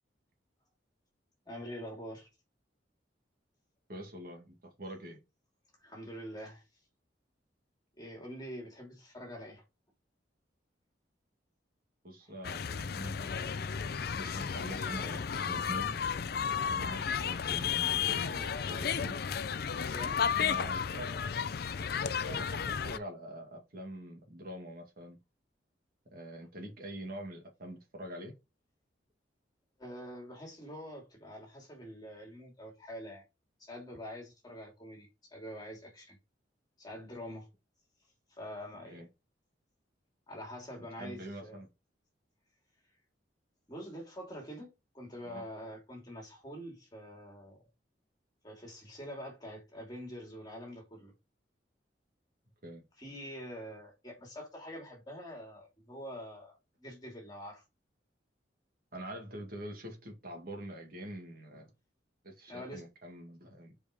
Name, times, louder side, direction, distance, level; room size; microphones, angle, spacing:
voice 1, 1.5-2.3 5.8-6.6 8.0-9.6 19.8-20.4 29.8-33.2 33.6-36.2 36.8-37.5 38.3-39.1 40.3-41.6 43.7-47.6 48.4-51.1 53.0-57.6 62.5-62.9, equal, 20° left, 2.8 m, -45 dB
voice 2, 3.9-5.2 12.0-13.9 14.2-16.0 16.7-19.3 20.3-21.2 22.2-25.2 26.1-28.3 38.9-39.1 40.8-41.7 45.2-45.4 52.6-52.8 58.9-61.7 62.2-63.7, right 1 dB, 50° right, 2.1 m, -45 dB
sound 1, 12.4-23.0, left 7 dB, 55° left, 0.4 m, -33 dB
5.1 x 5.0 x 5.1 m
head